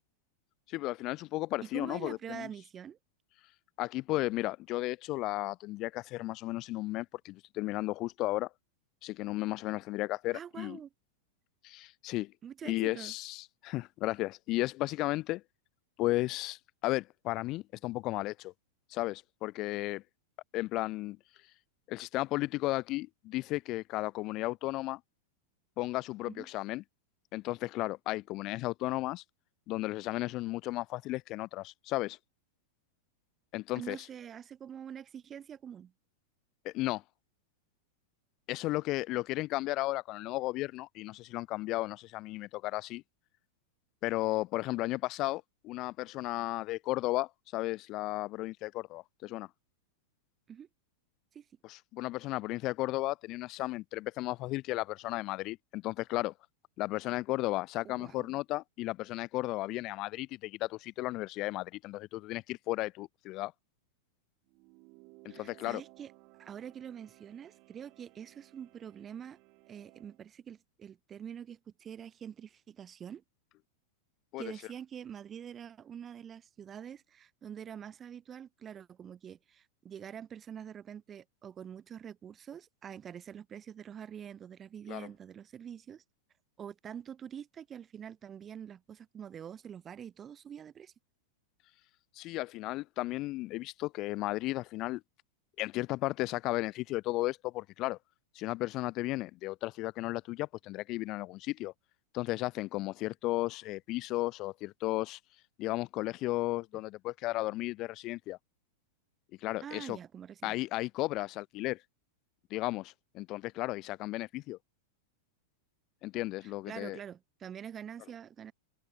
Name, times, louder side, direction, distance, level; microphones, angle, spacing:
voice 1, 0.7-2.5 3.8-8.5 9.0-10.8 11.6-12.3 12.6-15.4 16.0-18.5 18.9-20.0 20.5-21.2 21.9-25.0 25.8-26.8 27.3-29.2 29.7-32.2 33.5-34.0 36.6-37.0 38.5-43.0 44.0-49.5 51.6-56.3 56.8-63.5 65.2-65.8 74.3-74.5 84.9-85.1 92.2-95.0 95.6-98.0 98.3-101.7 102.1-105.2 105.6-108.4 109.4-110.0 110.4-111.8 112.5-114.6 116.0-117.0, left 19 dB, 35° left, 1.2 m, -34 dB
voice 2, 1.6-3.0 10.3-10.9 12.4-13.1 26.3-26.5 33.7-35.9 50.5-50.7 51.3-51.4 57.8-58.3 65.3-66.1 66.4-69.4 69.7-73.2 74.4-86.0 86.6-90.9 106.7-106.8 109.6-110.6 116.7-118.5, right 8 dB, 25° right, 6.9 m, -45 dB
sound 1, 64.5-70.2, right 29 dB, 40° right, 6.1 m, -59 dB
figure-of-eight pair, 90°, 0 cm